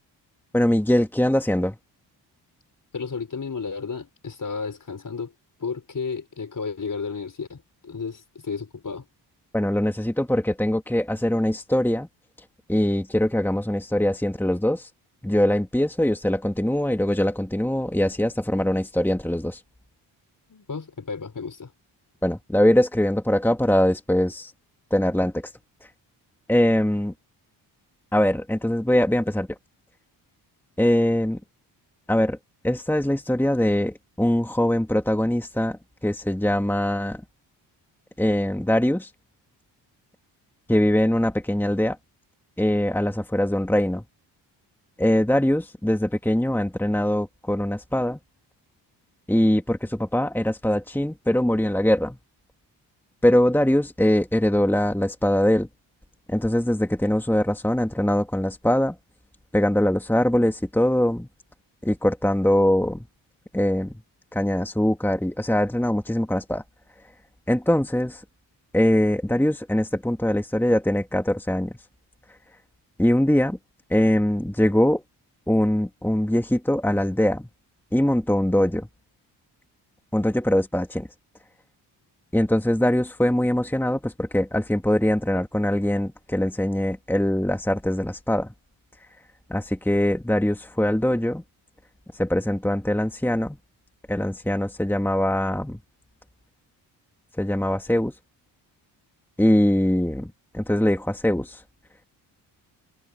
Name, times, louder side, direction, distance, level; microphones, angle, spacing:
voice 1, 0.5-1.8 9.5-12.1 12.7-14.9 15.2-19.6 22.2-24.5 24.9-25.3 26.5-27.1 28.1-29.5 30.8-31.4 32.1-32.4 32.6-37.2 38.2-39.1 40.7-42.0 42.6-44.0 45.0-48.2 49.3-52.2 53.2-55.7 56.3-59.0 59.5-61.3 61.8-63.0 63.5-63.9 64.3-66.6 67.5-68.2 68.7-71.7 73.0-73.6 73.9-75.0 75.5-77.5 77.9-78.9 80.1-81.1 82.3-88.5 89.5-91.4 92.1-93.6 94.1-95.8 97.4-98.1 99.4-101.6, left 1 dB, 5° left, 2.1 m, -22 dB
voice 2, 2.9-5.3 5.6-9.1 20.5-21.7, left 5 dB, 40° left, 5.2 m, -32 dB
supercardioid pair, 50°, 48 cm